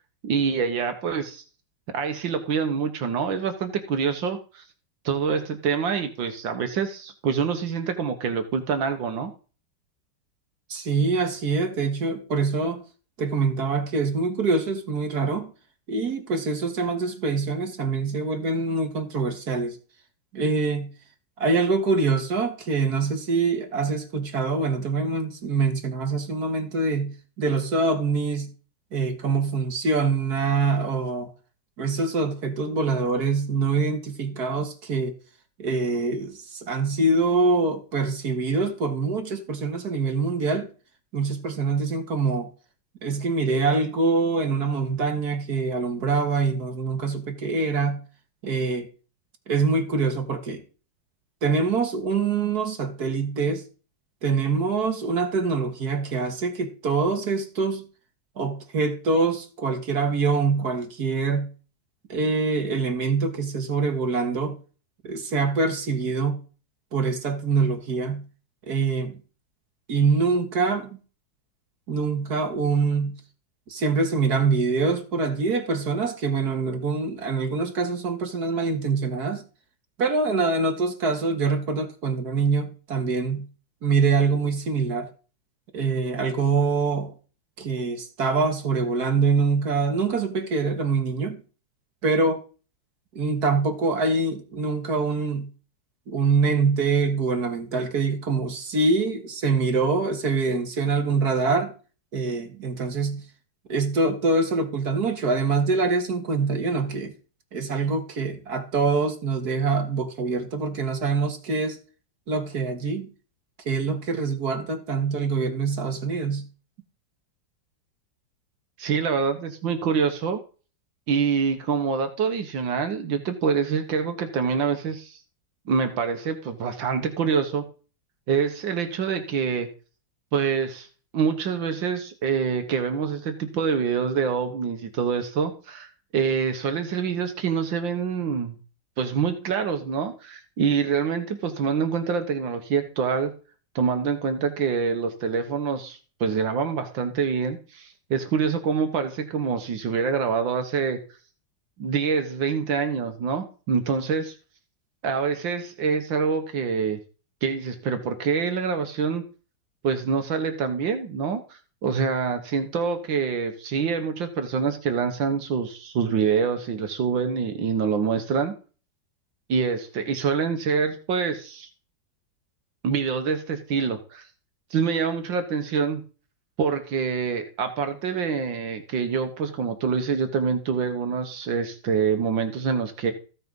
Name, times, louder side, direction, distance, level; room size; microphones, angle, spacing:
voice 1, 0.2-1.4 1.9-4.6 5.1-9.3 118.8-120.4 121.1-125.2 125.7-127.7 128.3-129.7 130.3-130.9 131.1-138.6 139.0-143.3 143.8-151.0 151.8-154.3 155.0-157.0 157.4-159.2 159.8-168.5 169.5-171.7 172.8-174.2 174.7-176.0 176.6-183.1, right 6 dB, 75° right, 1.9 m, -26 dB
voice 2, 10.7-12.8 13.2-15.5 15.9-19.8 20.3-20.9 21.4-28.5 28.9-31.3 31.8-35.2 35.6-40.7 41.1-42.5 43.0-48.0 48.4-48.9 49.5-50.6 51.4-53.6 54.2-57.9 58.4-61.5 62.1-64.6 65.0-66.4 66.9-68.2 68.7-69.2 69.9-71.0 71.9-73.1 73.7-79.4 80.0-83.5 83.8-85.1 85.7-87.1 87.6-91.4 92.0-92.4 93.1-95.5 96.1-101.7 102.1-103.2 103.7-107.1 107.5-111.8 112.3-113.1 113.7-116.4, right 4 dB, 55° right, 2.1 m, -24 dB
15.0 x 6.6 x 5.3 m
omnidirectional pair, 2.1 m